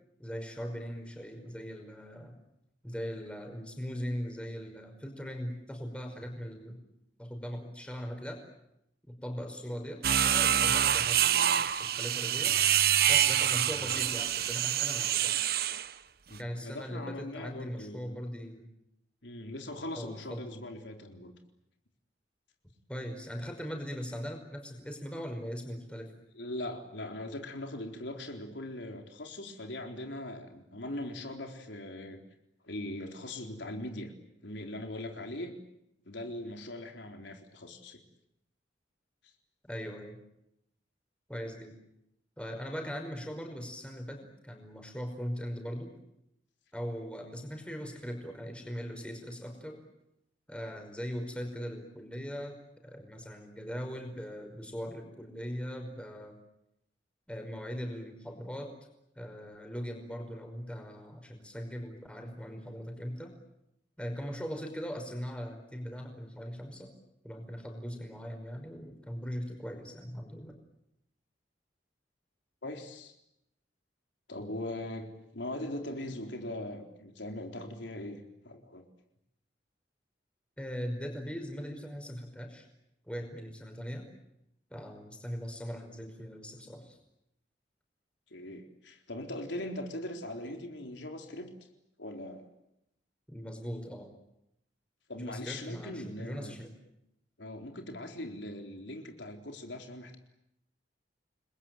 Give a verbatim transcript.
زي الشاربينج، زي زي ال زي السموزنج، زي الفلترنج. تاخد بقى حاجات من ال... تاخد بقى ما تشتغل على ماتلاب وتطبق الصوره ديت الخليفه ديت. بس ده كان مشروع بسيط يعني، بس انا حاجه انا كان السنه اللي فاتت عندي مشروع برضه. امم لسه مخلص المشروع ده الاسبوع اللي فات انا برضه. كويس. انت خدت الماده دي بس عندنا نفس الاسم بقى ولا اسم مختلف؟ لا لا، انا قلت لك احنا بناخد انتروداكشن لكل تخصص، فدي عندنا عملنا المشروع ده في التخصص بتاع الميديا اللي انا بقول لك عليه. ده المشروع اللي احنا عملناه في التخصص. ايوه ايوه كويس جدا. طيب انا بقى كان عندي مشروع برضو بس السنه اللي فاتت كان مشروع فرونت اند برضو، او بس ما كانش فيه جافا سكريبت، وكان اتش تي ام ال وسي اس اس اكتر. آه زي ويب سايت كده للكليه، آه مثلا جداول بصور للكليه، بمواعيد المحاضرات، آه لوجين برضو لو انت عشان تسجل وتبقى عارف مواعيد محاضراتك امتى. آه كان مشروع بسيط كده وقسمناه على التيم بتاعنا، كنا حوالي خمسه، كل واحد فينا خد جزء معين يعني، وكان بروجكت كويس يعني الحمد لله. كويس. طب ومواد الداتابيز وكده بتعمل بتاخدوا فيها ايه؟ الداتابيز المادة دي بصراحة لسه ما خدتهاش، وقعت مني في سنة تانية، فمستني بقى السمر هنزل فيها لسه بصراحة. اوكي. طب انت قلت لي انت بتدرس على يوديمي جافا سكريبت ولا؟ مظبوط اه. طب جافا معلش سكريبت مع ممكن جوناس شوية. اه ممكن تبعت لي اللينك بتاع الكورس ده عشان انا محتاج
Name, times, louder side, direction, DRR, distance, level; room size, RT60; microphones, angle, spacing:
voice 1, 0.2-2.4 2.8-6.8 7.2-8.4 9.1-12.5 13.1-15.4 16.4-18.7 19.9-20.4 22.9-26.1 39.6-40.2 41.3-41.7 42.4-45.9 46.7-49.8 50.5-52.6 52.8-56.4 57.3-58.7 59.2-63.3 64.0-66.9 67.2-70.6 80.6-82.7 83.1-84.1 84.7-87.0 93.3-94.1 95.2-96.7, equal, 5° left, 3 dB, 5.2 m, -40 dB
sound 1, 10.0-15.9, right 10 dB, 55° right, 1.0 m, -26 dB
voice 2, 16.3-18.2 19.2-21.3 26.3-32.2 32.6-34.1 34.4-35.5 36.1-38.0 72.6-73.1 74.3-78.8 88.3-91.5 92.0-92.5 95.1-96.5 97.4-100.2, left 1 dB, 90° left, 3 dB, 4.1 m, -40 dB
30.0 x 21.5 x 9.2 m, 0.82 s
head